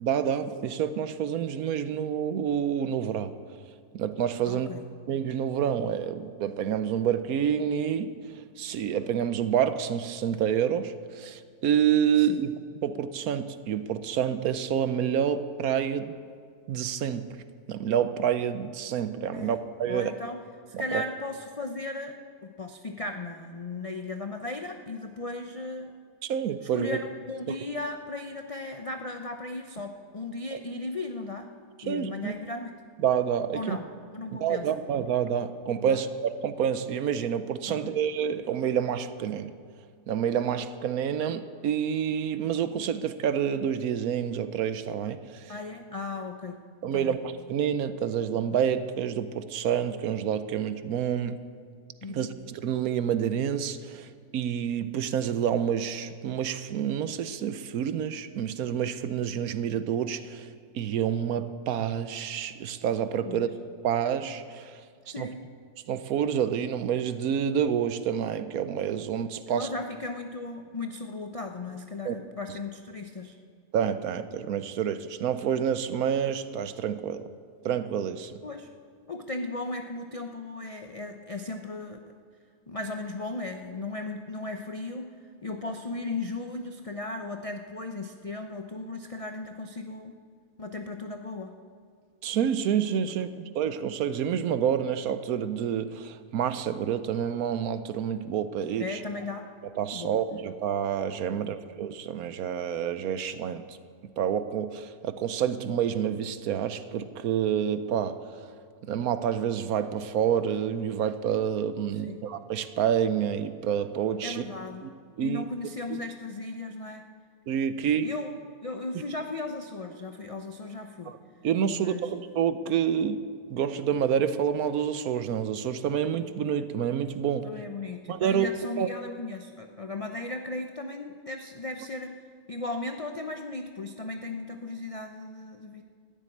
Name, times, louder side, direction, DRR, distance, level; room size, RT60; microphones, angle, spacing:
voice 1, 0.0-3.3 3.9-4.7 5.1-12.5 12.8-16.1 16.7-17.4 17.7-20.1 20.7-21.0 26.2-27.0 27.5-27.6 31.8-32.3 33.0-33.8 34.4-39.6 40.1-45.5 46.8-47.2 47.5-51.4 52.1-60.5 60.7-63.5 63.8-64.8 65.1-65.3 65.9-69.7 72.0-72.1 73.7-77.2 77.6-78.3 92.2-93.3 93.5-99.0 99.8-103.8 104.2-108.2 108.9-114.4 114.8-114.9 115.2-115.4 115.9-116.0 117.5-118.1 121.1-121.2 121.4-123.2 123.5-127.5 128.1-128.5 128.8-128.9, right 8 dB, 70° right, 12 dB, 1.1 m, -28 dB
voice 2, 4.5-4.8 12.2-12.4 19.3-19.6 19.9-25.9 26.6-31.5 31.8-32.7 33.5-33.9 34.1-34.7 35.8-36.0 37.7-38.0 45.5-46.6 46.9-47.2 52.0-52.3 63.2-63.5 65.1-65.5 69.5-73.4 78.4-78.7 79.1-82.0 82.7-85.1 85.4-90.2 90.6-91.5 93.1-93.2 98.8-99.5 99.9-100.3 101.3-101.6 112.0-112.2 114.2-114.9 115.2-117.1 117.8-118.3 118.6-121.1 121.7-122.1 127.4-132.2 132.5-135.8, left 2 dB, 55° left, 5 dB, 0.3 m, -36 dB
13.5 x 7.6 x 9.8 m, 2.1 s
omnidirectional pair, 1.7 m